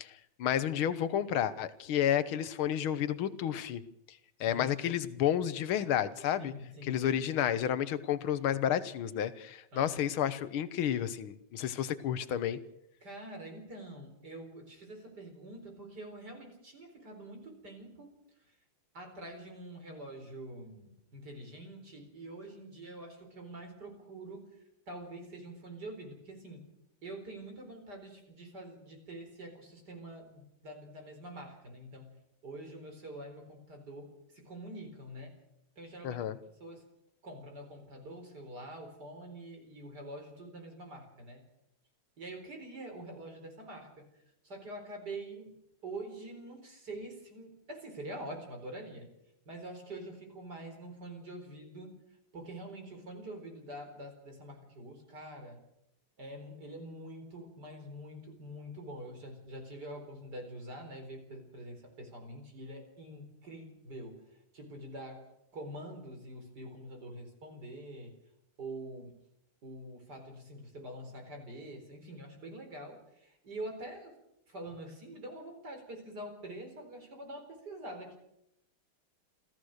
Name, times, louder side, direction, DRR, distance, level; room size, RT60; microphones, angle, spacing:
voice 1, 0.0-3.8 4.4-6.5 6.9-12.6 36.0-36.4, left 10 dB, 75° left, 13 dB, 1.9 m, -31 dB
voice 2, 4.4-5.0 6.4-7.2 9.7-10.0 13.0-18.1 18.9-24.5 24.9-26.7 27.0-32.1 32.4-35.3 35.8-36.2 36.6-36.9 37.2-41.4 42.2-44.1 44.4-49.1 49.4-52.0 52.3-55.6 56.2-64.2 64.5-65.2 65.5-68.1 68.6-69.2 69.6-74.2 74.5-78.2, right 1 dB, 50° right, 4 dB, 4.9 m, -45 dB
28.0 x 15.0 x 6.5 m, 0.81 s
omnidirectional pair, 2.3 m